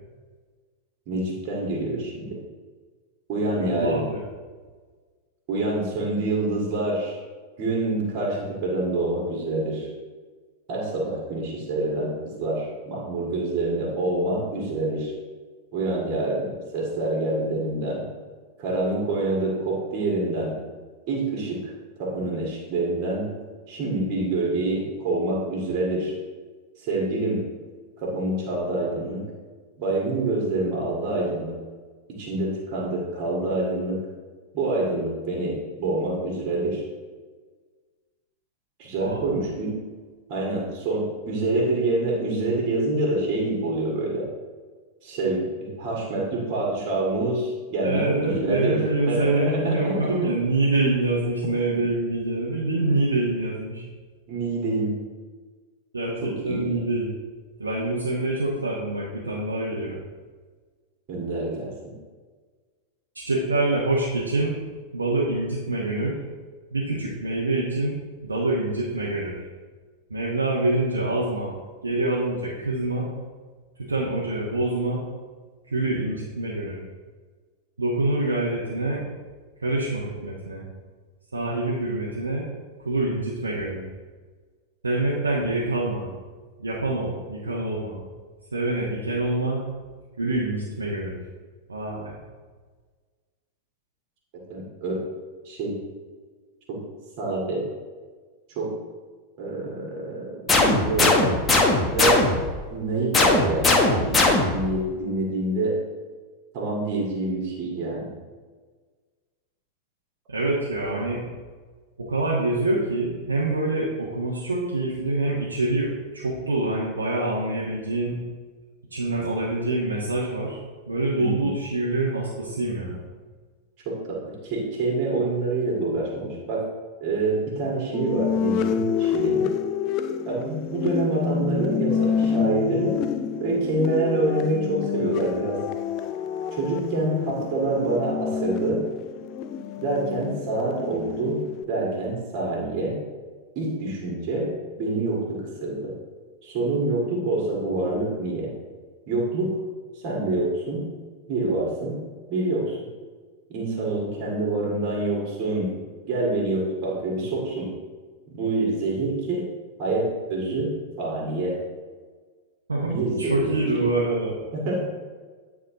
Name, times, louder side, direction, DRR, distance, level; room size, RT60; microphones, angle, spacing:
voice 1, 1.1-2.4 3.3-4.1 5.5-7.2 7.6-9.9 10.7-15.1 15.7-18.0 18.6-20.6 21.1-21.7 22.0-23.3 23.7-26.1 26.8-27.5 28.0-29.3 29.8-31.6 32.1-34.0 34.5-36.8 38.8-39.8 40.3-44.3 45.0-50.3 54.3-55.0 56.2-56.9 61.1-62.0 94.5-95.0 95.4-95.8 96.7-96.8 97.2-97.7 98.6-98.8 99.4-101.5 101.9-102.3 102.7-105.8 106.5-108.1 121.2-121.5 123.9-126.7 127.0-129.5 130.3-133.0 133.4-135.6 136.5-138.9 139.8-143.0 143.6-145.9 146.4-148.5 149.1-149.6 150.0-150.9 151.3-152.0 152.3-152.8 153.5-155.7 156.0-157.7 158.3-159.5 159.8-161.6 162.8-163.9 164.5-164.8, right 2 dB, 45° right, -3 dB, 1.9 m, -26 dB
voice 2, 3.6-4.2 39.0-39.2 47.8-53.8 55.9-57.2 57.6-60.0 63.1-64.5 64.9-66.2 66.7-67.9 68.2-69.4 70.1-71.5 71.8-73.1 73.8-75.0 75.7-76.8 77.8-79.0 79.6-80.6 81.3-82.5 82.8-83.8 84.8-86.1 86.6-88.0 88.5-89.6 90.2-91.2 91.7-92.2 110.3-111.2 112.0-118.1 118.9-120.6 120.9-123.0 162.7-164.4, right 2 dB, 75° right, -5 dB, 1.1 m, -25 dB
sound 1, 100.5-102.6 103.1-104.7, left 2 dB, 15° left, 1.0 m, -20 dB
sound 2, 127.9-141.6, left 8 dB, 40° left, 0.4 m, -28 dB
9.7 x 3.6 x 3.7 m, 1.4 s
figure-of-eight pair, 90°, 0 cm